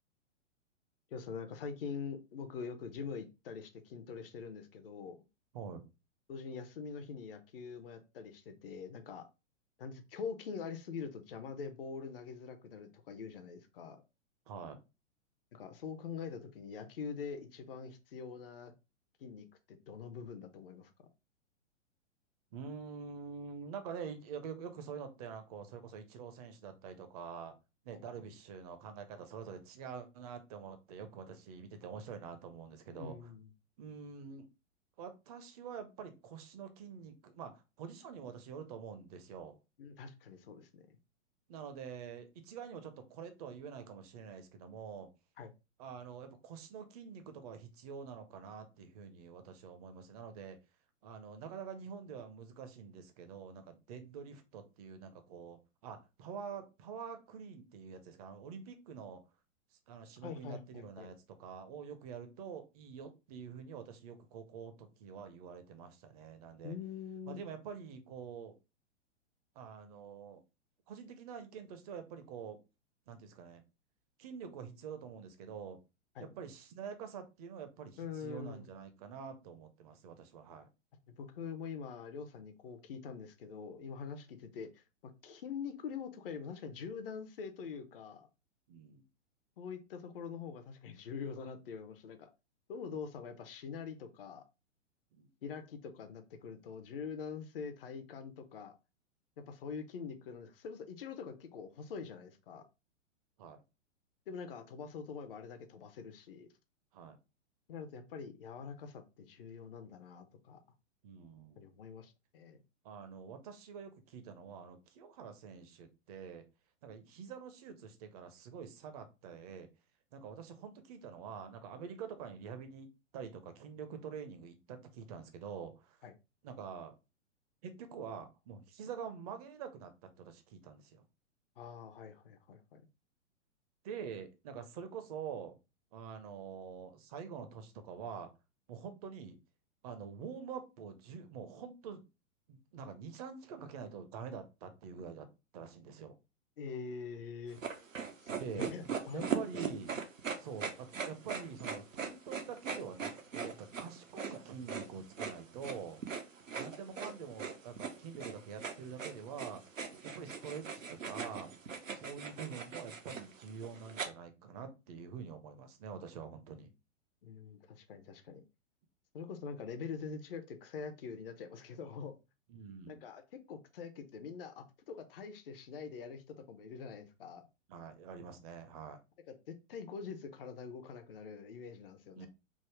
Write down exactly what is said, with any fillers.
いや、そのなんか最近僕よくジム行ったりして筋トレしてるんですけど、は同時に休みの日に野球もやったりしてて、なんか、なんです、胸筋ありすぎると邪魔でボール投げづらくなるとか言うじゃないですか。い。はなんかそう考えたときに野球で一番必要な筋肉ってどの部分だと思いますか？い。うーん、なんかね、よくよくよくそういうのって、なんかこう、それこそイチロー選手だったりとか、ね、ダルビッシュの考え方それぞれ違うなって思って、よく私見てて面白いなと思うんですけど、うん。うーん、私はやっぱり腰の筋肉、まあ、ポジションにも私よると思うんですよ。うん、確かにそうですね。なので、一概にもちょっとこれとは言えないかもしれないですけども、はい。あの、やっぱ腰の筋肉とかは必要なのかなっていうふうに私は思います。なので、あの、なかなか日本では難しいんですけど、なんかデッドリフトっていう、なんかこう、あ、パワー、パワークリーンっていうやつですか、あの、オリンピックの、あの、種はいはい目になってるはいはい。ようなやつとかをよくやるといいよっていうふうに私よく高校の時は言われてましたね。なんうーで、まあでん。もやっぱりこう、あの、個人的な意見としては、やっぱりこう、なんていうんですかね、筋力は必要だと思うんですけど、はい。やっぱりしなやかさっていうのはやっぱりう必要なんじーん。ゃないかなと思ってます、私は。はい。僕も今、りょうさんにこう聞いたんですけど、今話聞いてて、まあ、筋肉量とかよりも確かに柔軟性というか、うん。そういったところの方が確かに重要だなって思いました。なんか、どの動作もやっぱしなりとか、開きとかになってくると、柔軟性、体幹とか、やっぱそういう筋肉なんですけど、それこそ一郎とか結構細いじゃないですか。はい。でもなんか飛ばそうと思えばあれだけ飛ばせるし、はい。なるとやっぱり柔らかさって重要なんだなとか、やっうん。ぱり思いましたね。あの、私がよく聞いたのは、あの、清原選手って、なんか膝の手術してからすごい下がった絵、なんか私本当聞いたのは、なんかアメリカとかにリハビリ行ったりとか筋力トレーニング行ったって聞いたんですけど、はい。なんか結局はもう膝が曲げれなくなったって私聞いたんですよ。ああ、はいはいはいはい。で、なんかそれこそ、あの最後の年とかは、もう本当に、あの、ウォームアップをじゅう、もう本当、なんかに、さんじかんかんかけないとダメだったっていうぐらいだったらしいんですよ。えー、で、やっぱり、そう、あやっぱりその筋トレだけではなくて、やっぱり賢い筋肉をつけないと、何でもかんでも、やっぱ筋力だけやってるだけでは、やっぱりストレッチとか、そういう部分もやっぱり重要なんじゃないかなっていうふうに思いますね、私は本当に。うん、確かに確かに。それこそなんかレベル全然違くて草野球になっちゃいますけど、うなんん。か結構草野球ってみんなアップとか大してしないでやる人とかもいるじゃないですか。はい、ありますね。はなんか絶対後日体動かなくなるイメージなんですよい。うね。ん。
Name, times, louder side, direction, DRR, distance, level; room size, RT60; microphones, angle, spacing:
voice 1, 1.1-5.2 6.3-9.3 9.8-14.0 15.5-18.7 19.2-21.1 27.9-28.0 32.9-33.5 39.8-40.8 45.4-45.5 60.2-61.1 66.6-67.4 76.2-76.3 78.0-78.7 81.2-84.8 85.2-88.3 89.6-92.3 92.7-94.4 95.4-98.7 99.4-102.6 104.3-106.5 107.7-110.6 111.6-112.6 126.0-126.1 131.6-132.8 146.6-147.6 148.2-149.6 167.2-168.4 169.1-172.2 172.9-177.5 179.3-182.3, left 6 dB, 50° left, 8 dB, 0.6 m, -44 dB
voice 2, 14.5-14.8 22.5-27.5 27.8-33.1 33.8-34.5 35.0-39.6 41.5-45.1 45.8-50.6 51.0-59.2 59.9-66.7 67.3-68.5 69.6-70.4 70.9-72.6 73.1-73.6 74.2-75.8 76.2-80.7 88.7-89.0 95.1-95.3 103.4-103.6 106.9-107.2 111.0-111.7 112.8-116.4 116.8-119.7 120.1-122.9 123.1-126.0 126.4-126.9 127.6-131.0 133.8-135.6 135.9-138.3 138.7-139.4 139.8-142.0 142.5-145.3 145.5-146.2 148.4-148.7 149.1-149.9 150.4-156.0 156.6-159.6 160.1-161.5 161.9-166.7 172.5-173.0 177.7-179.0 182.2-182.3, right 6 dB, 30° right, 8 dB, 0.5 m, -46 dB
sound 1, 147.6-164.1, right 6 dB, 90° right, 0.7 m, -40 dB
3.5 x 2.0 x 3.1 m, 0.27 s
figure-of-eight pair, 110°, 38 cm